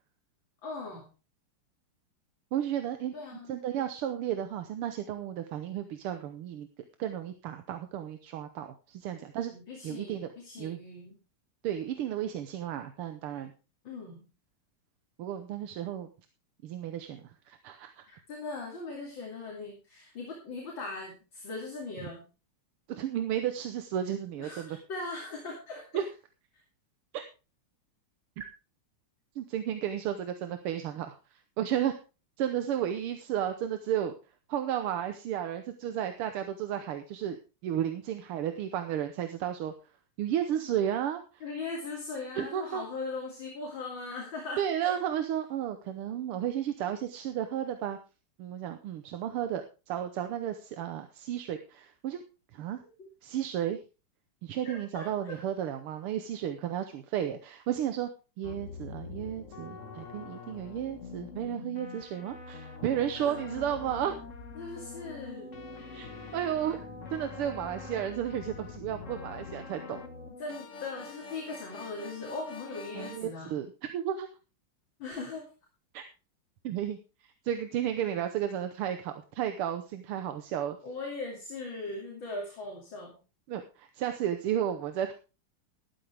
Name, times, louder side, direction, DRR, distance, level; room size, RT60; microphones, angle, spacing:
voice 1, 0.6-1.1 3.1-3.6 9.5-11.2 13.8-14.2 18.1-22.2 24.4-25.8 41.4-44.9 53.0-53.1 54.6-55.4 63.2-63.3 64.6-65.6 70.4-73.6 75.0-75.5 80.8-83.1, left 3 dB, 60° left, -1 dB, 3.4 m, -39 dB
voice 2, 2.5-3.2 3.5-6.7 7.0-9.5 9.8-10.3 10.6-10.8 11.6-13.5 15.2-16.1 16.6-18.1 22.9-24.8 25.9-26.1 27.1-27.2 28.4-28.5 29.4-31.9 32.4-34.1 34.5-37.4 37.6-39.7 40.2-41.4 42.4-42.8 44.6-48.0 48.4-52.2 52.5-52.8 53.2-53.8 54.4-58.1 58.4-64.2 65.9-66.9 67.1-70.0 73.0-74.3 75.9-76.0 76.6-80.8 83.5-85.1, right 10 dB, 85° right, 8 dB, 1.8 m, -33 dB
sound 1, 58.4-73.2, left 4 dB, 40° left, 1.4 m, -44 dB
13.5 x 12.0 x 3.4 m, 0.32 s
omnidirectional pair, 2.4 m